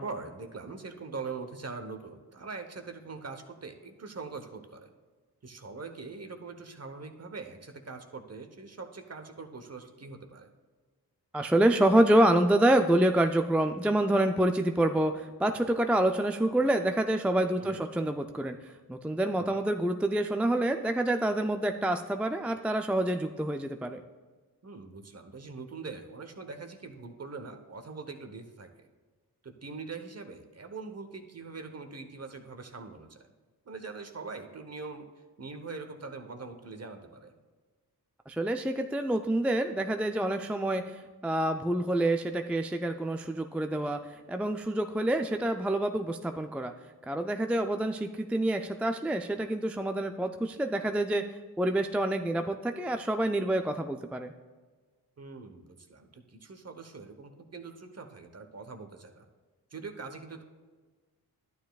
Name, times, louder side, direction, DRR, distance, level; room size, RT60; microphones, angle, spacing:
voice 1, 0.0-4.9 5.4-10.5 17.6-17.8 19.5-19.6 24.6-28.7 29.4-33.2 33.7-35.0 35.4-37.3 55.2-59.3 59.7-60.4, right 4 dB, 40° right, 7 dB, 1.0 m, -42 dB
voice 2, 11.3-18.6 18.9-24.0 38.3-46.7 47.1-51.2 51.6-54.3, right 1 dB, 5° right, 6 dB, 0.4 m, -27 dB
11.5 x 9.3 x 2.3 m, 1.4 s
cardioid pair, 50°, 39 cm